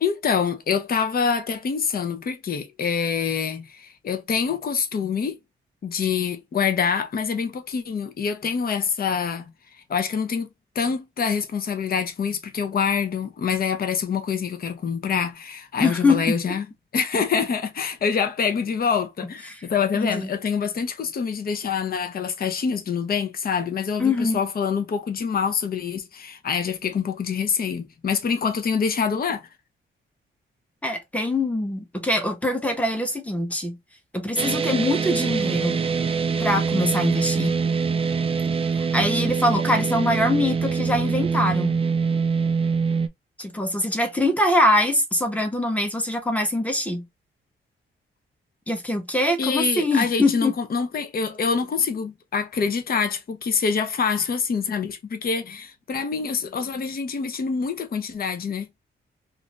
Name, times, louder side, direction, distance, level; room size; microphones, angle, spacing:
voice 1, 0.0-5.4 5.8-9.5 9.9-10.5 10.7-16.6 16.9-29.5 49.4-58.7, left 6 dB, 45° left, 0.7 m, -25 dB
voice 2, 15.8-16.4 19.5-19.6 19.9-20.3 24.0-24.4 30.8-33.8 34.1-35.8 36.4-37.5 38.9-41.8 43.4-47.0 48.7-50.5, left 1 dB, 5° left, 0.9 m, -23 dB
sound 1, 34.4-43.1, right 5 dB, 25° right, 0.3 m, -24 dB
2.6 x 2.4 x 3.2 m
cardioid pair, 95°, 21 cm